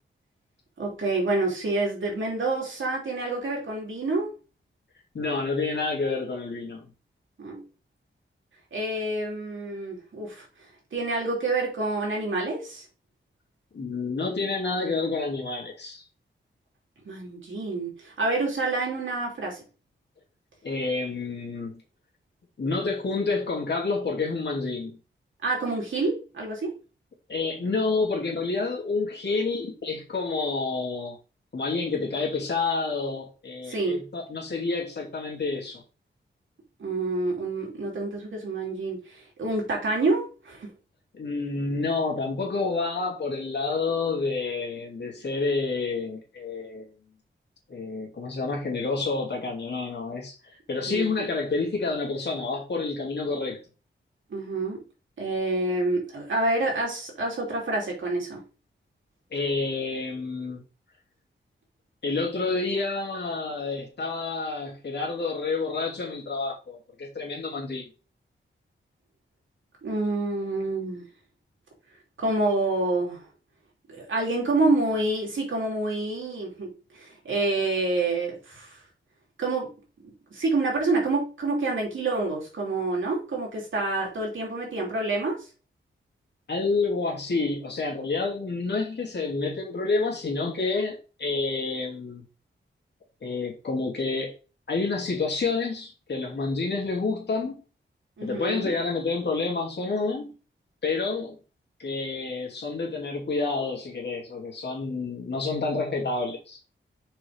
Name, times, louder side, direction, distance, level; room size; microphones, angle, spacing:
voice 1, 0.8-4.3 7.4-7.6 8.7-10.4 10.9-12.8 17.0-19.6 25.4-26.7 33.7-34.0 36.8-40.7 50.9-51.3 54.3-54.8 55.2-58.4 69.8-71.0 72.2-73.2 73.9-78.7 79.4-79.7 80.3-85.4 98.2-98.7, right 2 dB, 75° right, 3.1 m, -27 dB
voice 2, 5.1-6.9 13.7-16.0 20.6-21.8 22.6-25.0 27.3-31.2 31.5-35.8 41.1-46.9 47.7-50.4 50.7-53.6 59.3-60.6 62.0-67.9 86.5-92.2 93.2-94.3 94.7-97.6 98.2-100.3 100.8-101.4 101.8-106.6, left 3 dB, 60° left, 2.6 m, -29 dB
6.7 x 5.4 x 3.5 m
wide cardioid pair, 150°, 20 cm